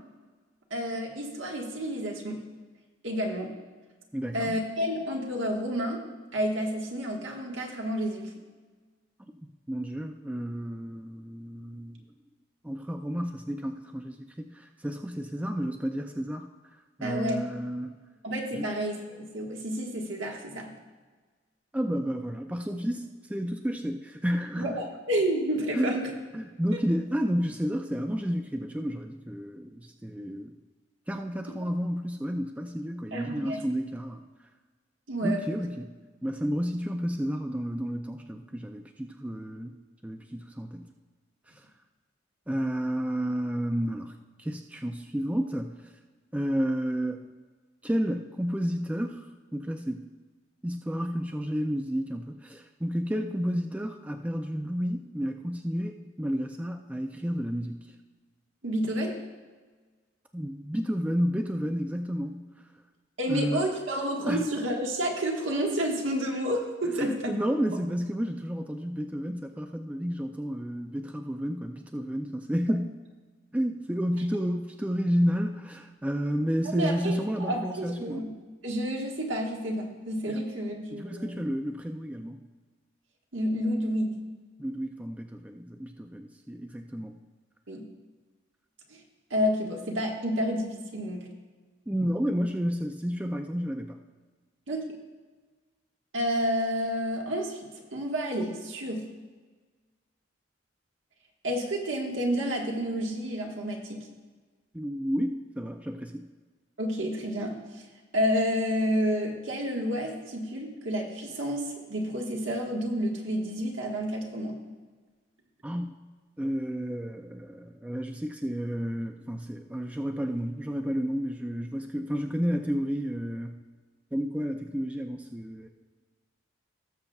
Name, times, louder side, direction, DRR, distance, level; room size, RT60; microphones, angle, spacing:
voice 1, 0.7-2.4 3.0-3.5 4.3-6.0 6.3-8.3 17.0-17.5 18.2-20.7 24.6-26.0 33.1-33.6 35.1-35.4 58.6-59.1 63.2-67.3 67.6-67.8 76.6-78.3 78.6-81.4 83.3-84.2 87.7-87.9 88.9-89.0 89.3-91.3 94.7-94.8 96.1-97.6 97.9-99.1 101.4-104.0 106.8-107.8 108.1-114.6, equal, 75° right, 0 dB, 1.6 m, -30 dB
voice 2, 4.1-4.6 9.4-12.0 12.6-16.5 17.0-18.0 18.5-18.7 21.7-24.8 25.7-25.9 26.3-30.5 31.1-34.2 35.2-35.9 36.2-39.7 40.0-40.9 41.5-41.6 42.5-44.1 44.4-45.8 46.3-47.3 47.8-49.3 49.5-50.1 50.6-57.9 60.3-62.4 63.3-63.6 64.2-64.5 67.0-73.0 73.5-78.3 80.3-80.4 80.9-82.4 84.6-87.2 91.9-94.0 104.7-106.3 115.6-116.0 116.4-123.6 124.1-125.7, equal, 5° right, 4 dB, 0.4 m, -31 dB
18.0 x 7.1 x 2.3 m, 1.4 s
head